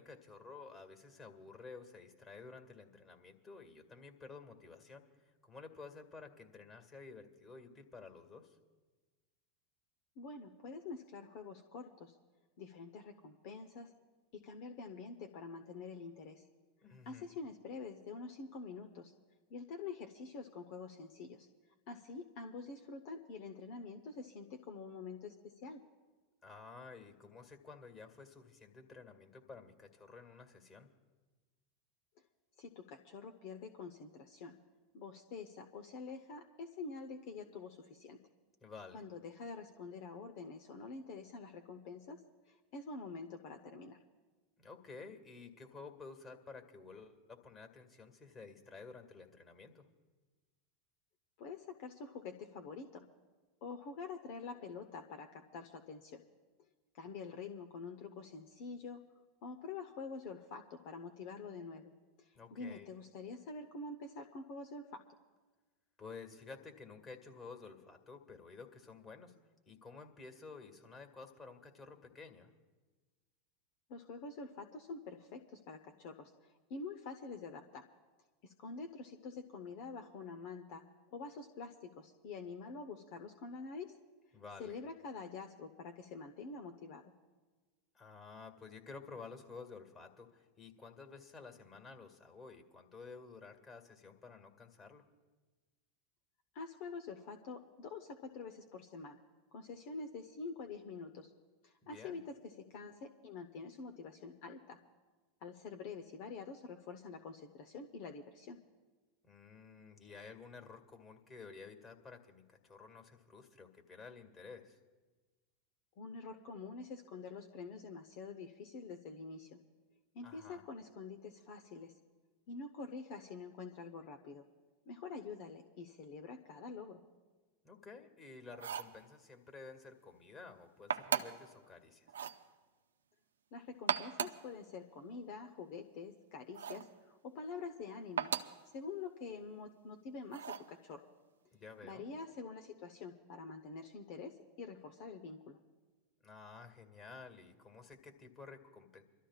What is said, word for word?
El cachorro a veces se aburre o se distrae durante el entrenamiento y yo también pierdo motivación. ¿Cómo le puedo hacer para que entrenar sea divertido y útil para los dos? Bueno, puedes mezclar juegos cortos, diferentes recompensas y cambiar de ambiente para mantener el interés. Haz Ujú. sesiones breves de unos cinco minutos y alterna ejercicios con juegos sencillos. Así ambos disfrutan y el entrenamiento se siente como un momento especial. Ah, ¿y cómo sé cuando ya fue suficiente entrenamiento para mi cachorro en una sesión? Si tu cachorro pierde concentración, bosteza o se aleja, es señal de que ya tuvo suficiente. Vale. Cuando deja de responder a órdenes o no le interesan las recompensas, es buen momento para terminar. Ok, ¿y qué juego puedo usar para que vuelva a poner atención si se distrae durante el entrenamiento? Puedes sacar su juguete favorito o jugar a traer la pelota para captar su atención. Cambia el ritmo con un truco sencillo o prueba juegos de olfato para motivarlo de nuevo. Ok, Dime, ¿te gustaría saber cómo empezar con juegos de olfato? pues fíjate que nunca he hecho juegos de olfato, pero he oído que son buenos. ¿Y cómo empiezo y son adecuados para un cachorro pequeño? Los juegos de olfato son perfectos para cachorros y muy fáciles de adaptar. Esconde trocitos de comida bajo una manta o vasos plásticos y anímalo a buscarlos con la nariz. Vale. Celebra cada hallazgo para que se mantenga motivado. Ah, pues yo quiero probar los juegos de olfato. ¿Y cuántas veces a la semana los hago y cuánto debe durar cada sesión para no cansarlo? Haz juegos de olfato dos a cuatro veces por semana, con sesiones de cinco a diez minutos. Así Bien. evitas que se canse y mantienes su motivación alta. Al ser breves y variados, refuerzan la concentración y la diversión. Mm, ¿y hay algún error común que debería evitar para que mi cachorro no se frustre o que pierda el interés? Un error común es esconder los premios demasiado difícil desde el inicio. Empieza Ajá. con escondites fáciles y no corrija si no encuentra algo rápido. Mejor ayúdale y celebra cada logro. Ok, ¿y las recompensas siempre deben ser comida o puede ser juguetes o caricias? Las recompensas pueden ser comida, juguetes, caricias o palabras de ánimo, según lo que mo- motive más a tu cachorro. Ya veo. Varía según la situación para mantener su interés y reforzar el vínculo. Ah, genial. ¿Y cómo sé qué tipo de recompensa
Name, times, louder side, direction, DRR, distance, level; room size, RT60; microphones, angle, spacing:
voice 1, 0.0-8.6 16.8-17.3 26.4-30.9 38.6-39.0 44.6-49.8 62.3-62.9 66.0-69.4 69.7-72.5 84.3-84.8 87.9-95.0 101.8-102.2 109.2-114.8 120.2-120.6 127.6-132.1 141.5-142.1 146.2-149.0, left 4 dB, 25° left, 4 dB, 2.0 m, -53 dB
voice 2, 10.2-12.1 12.6-13.9 14.3-16.4 17.0-19.1 19.5-21.5 21.9-25.8 32.6-34.6 34.9-38.2 38.9-42.2 42.5-44.0 51.4-53.0 53.6-56.2 56.9-59.0 59.4-61.9 62.2-65.0 73.9-77.8 78.4-80.8 81.1-84.0 84.6-87.1 96.5-99.2 99.5-101.3 101.6-104.8 105.4-108.6 116.0-119.6 120.1-121.9 122.5-124.4 124.9-127.0 133.5-138.4 138.7-141.1 141.8-145.6, left 4 dB, 60° left, 5 dB, 0.9 m, -47 dB
sound 1, 128.5-129.0 130.9-131.5 132.1-132.4 133.7-134.5 136.5-136.9 138.2-138.6 140.3-140.7, right 8 dB, 80° right, 0.5 m, -37 dB
29.0 x 13.0 x 2.4 m, 1.3 s
hypercardioid pair, 90°, 0 cm